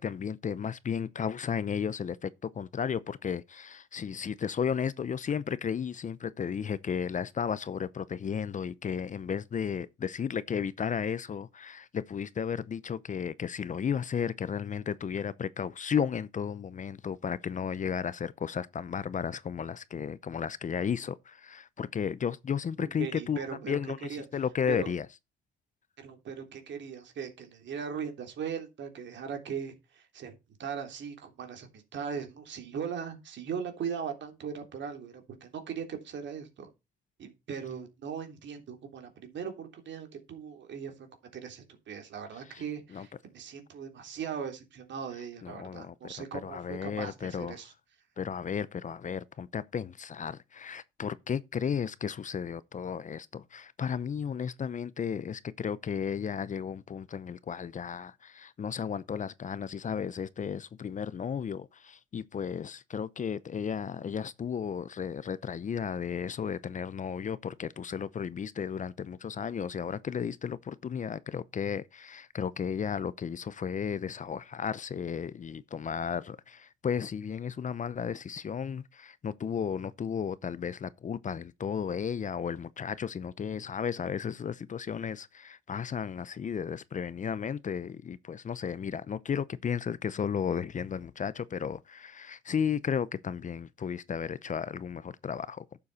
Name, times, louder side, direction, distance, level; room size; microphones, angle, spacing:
voice 1, 0.0-25.1 42.4-42.6 42.9-43.1 45.4-47.6 48.2-95.6, left 7 dB, 40° left, 0.7 m, -34 dB
voice 2, 22.8-23.8 24.1-24.2 24.7-24.9 26.0-36.7 37.2-41.1 41.3-47.7, right 7 dB, 65° right, 3.4 m, -39 dB
11.5 x 7.2 x 4.2 m
cardioid pair, 90°, 20 cm